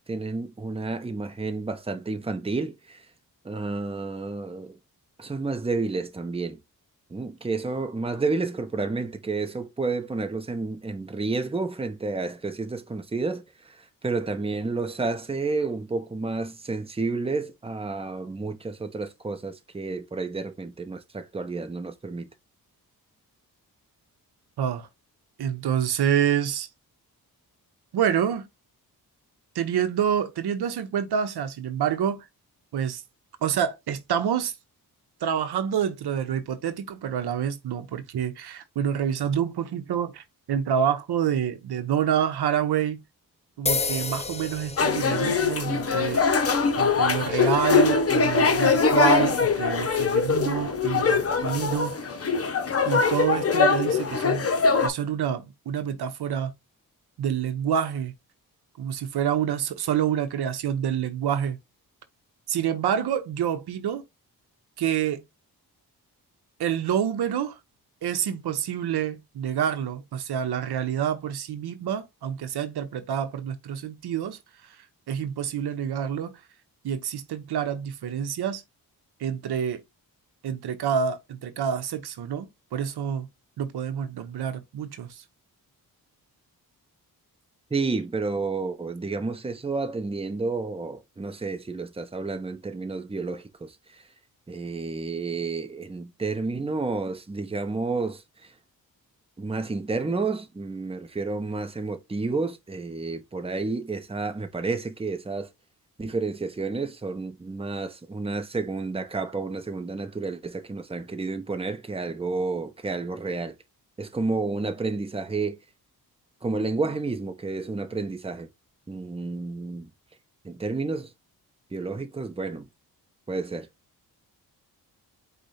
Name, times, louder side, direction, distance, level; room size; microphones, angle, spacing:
voice 1, 0.1-3.1 3.4-4.8 5.2-6.6 7.1-22.3 87.7-94.0 94.5-98.5 99.4-105.5 106.0-113.5 114.0-115.6 116.4-118.5 118.9-119.9 120.4-121.1 121.7-122.7 123.3-123.7, right 3 dB, 15° right, 0.8 m, -30 dB
voice 2, 24.6-24.9 25.4-26.7 27.9-28.5 29.5-32.3 32.7-33.0 33.4-34.5 35.2-43.0 43.6-46.2 46.8-52.1 52.8-54.5 54.8-56.5 57.2-58.1 58.8-61.6 62.5-64.0 64.8-65.2 66.6-67.6 68.0-74.4 75.1-76.4 76.8-78.6 79.2-79.8 80.4-83.3 83.6-85.2, right 9 dB, 90° right, 0.9 m, -27 dB
sound 1, 43.7-51.8, left 4 dB, 15° left, 0.4 m, -36 dB
sound 2, 44.8-54.9, left 5 dB, 40° left, 0.8 m, -22 dB
4.9 x 2.4 x 4.1 m
wide cardioid pair, 105°, 38 cm